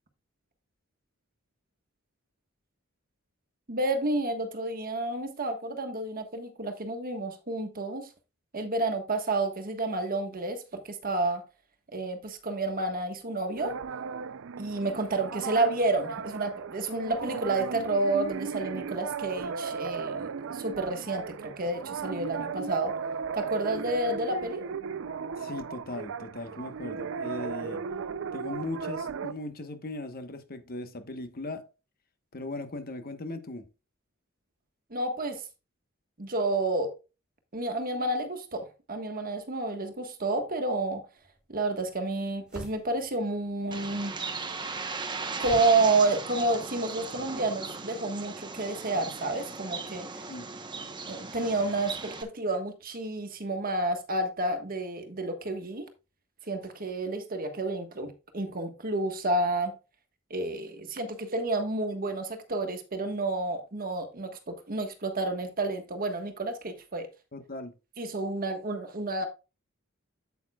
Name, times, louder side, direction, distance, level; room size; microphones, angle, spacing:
voice 1, 3.7-8.1 8.5-11.4 11.9-13.7 14.6-22.9 23.3-24.6 34.9-35.4 36.2-36.9 37.5-41.0 41.5-44.1 45.4-50.1 51.1-55.9 56.5-59.7 60.3-67.1 68.0-69.3, right 2 dB, 45° right, 1.4 m, -30 dB
sound 1, 13.6-29.3, right 6 dB, 60° right, 0.5 m, -36 dB
voice 2, 25.4-27.8 28.3-31.7 32.3-33.7 50.2-50.5 67.3-67.7, left 2 dB, 45° left, 1.1 m, -38 dB
sound 2, 41.2-47.5, right 1 dB, 5° right, 3.1 m, -50 dB
Bird, 43.7-52.2, right 4 dB, 20° right, 1.0 m, -37 dB
8.9 x 8.3 x 2.3 m
head